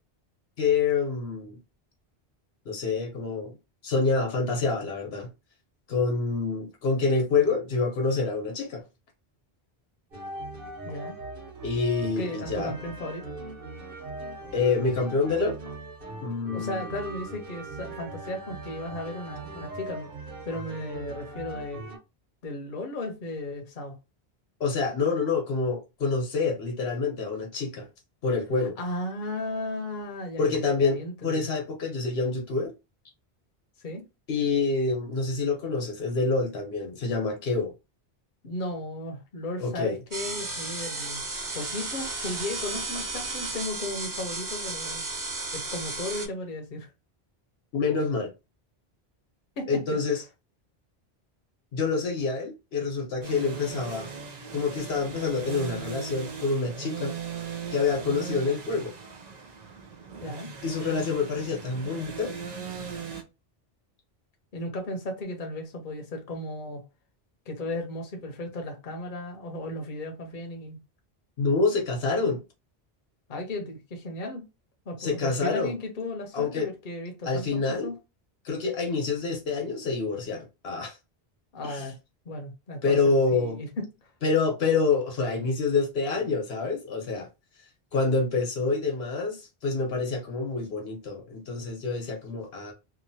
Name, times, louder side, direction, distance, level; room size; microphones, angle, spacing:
voice 1, 0.6-1.6 2.7-3.6 3.8-5.3 5.9-8.8 11.6-12.7 14.5-15.6 16.2-16.9 24.6-27.9 28.2-28.8 30.4-32.7 34.3-37.7 39.6-40.0 47.7-48.3 49.7-50.2 51.7-54.1 54.5-57.2 57.7-58.9 60.6-62.3 71.4-72.4 75.0-75.7 76.3-76.7 77.3-77.9 78.4-81.0 81.6-81.9 82.8-83.6 84.2-87.3 87.9-92.7, left 4 dB, 80° left, 1.1 m, -27 dB
sound 1, 10.1-22.0, right 2 dB, 65° right, 1.4 m, -40 dB
voice 2, 12.2-13.3 16.5-20.1 20.4-21.8 22.4-24.0 28.8-31.4 33.8-34.0 38.4-41.2 41.5-45.0 45.5-46.9 49.6-49.8 60.2-60.5 64.5-66.8 67.5-70.8 73.3-74.4 74.9-77.9 81.5-82.0 82.3-84.1, left 1 dB, 55° left, 0.9 m, -35 dB
sound 2, 40.1-46.3, right 3 dB, 85° right, 1.4 m, -34 dB
sound 3, 53.2-63.2, right 6 dB, 45° right, 0.7 m, -38 dB
3.0 x 2.5 x 2.7 m
omnidirectional pair, 1.1 m